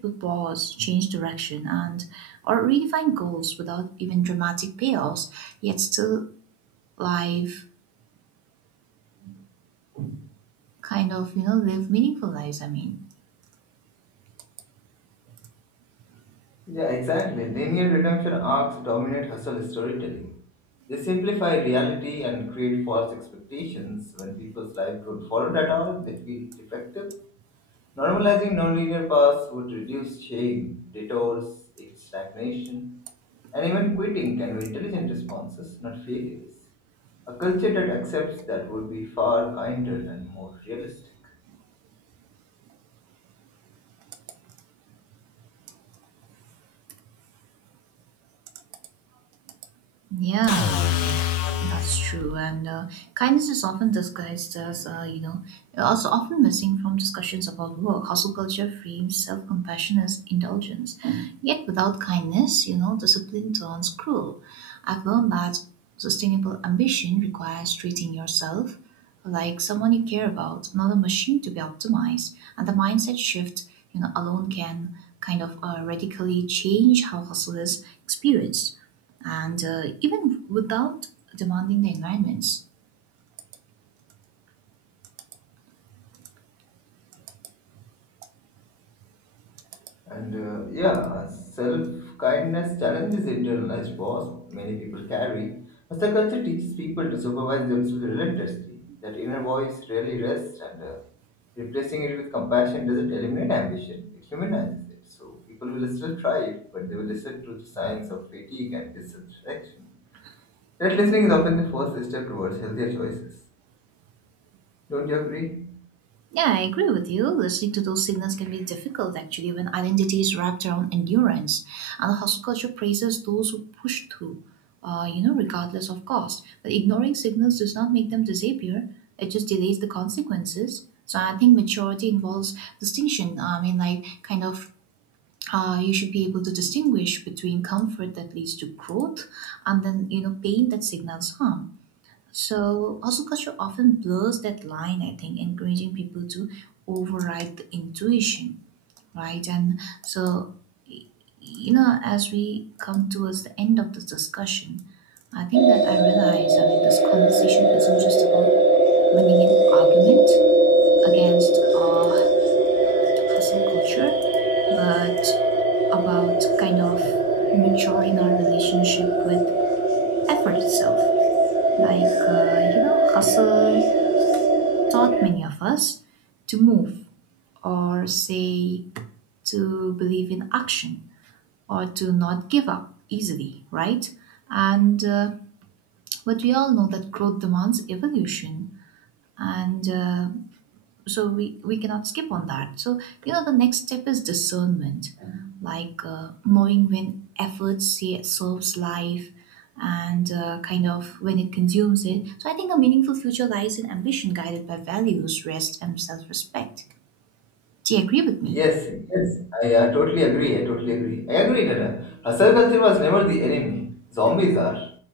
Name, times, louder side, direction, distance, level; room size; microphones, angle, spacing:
voice 1, 0.0-6.2 7.0-7.6 9.2-9.3 10.0-10.2 10.8-13.0 50.1-51.2 51.6-65.6 66.0-68.8 69.2-73.5 73.9-74.9 75.2-78.7 79.2-81.0 81.3-82.6 110.2-110.3 116.3-124.4 124.8-128.8 129.2-130.8 131.1-134.7 135.4-141.7 142.3-148.5 149.1-150.4 150.9-151.0 151.4-154.8 155.3-158.5 159.1-160.4 161.0-162.3 163.3-164.2 164.7-165.4 165.9-167.3 167.5-169.5 170.3-171.1 171.8-173.8 174.9-176.0 176.5-177.0 177.6-179.0 179.4-181.0 181.7-182.8 183.1-185.4 186.1-188.7 189.4-190.4 191.1-206.7 207.8-208.6, right 11 dB, 35° right, 0.6 m, -25 dB
voice 2, 16.7-20.3 20.9-27.2 28.0-31.9 32.1-32.9 33.5-36.5 37.3-41.0 90.1-95.6 95.9-101.0 101.6-104.8 105.2-109.7 110.8-113.3 114.9-115.7 208.5-214.9, left 2 dB, 5° left, 1.5 m, -25 dB
sound 1, 50.5-52.4, left 11 dB, 30° left, 0.4 m, -25 dB
sound 2, 155.5-175.3, right 2 dB, 65° right, 0.9 m, -19 dB
4.2 x 2.7 x 2.7 m
figure-of-eight pair, 80°, 45 cm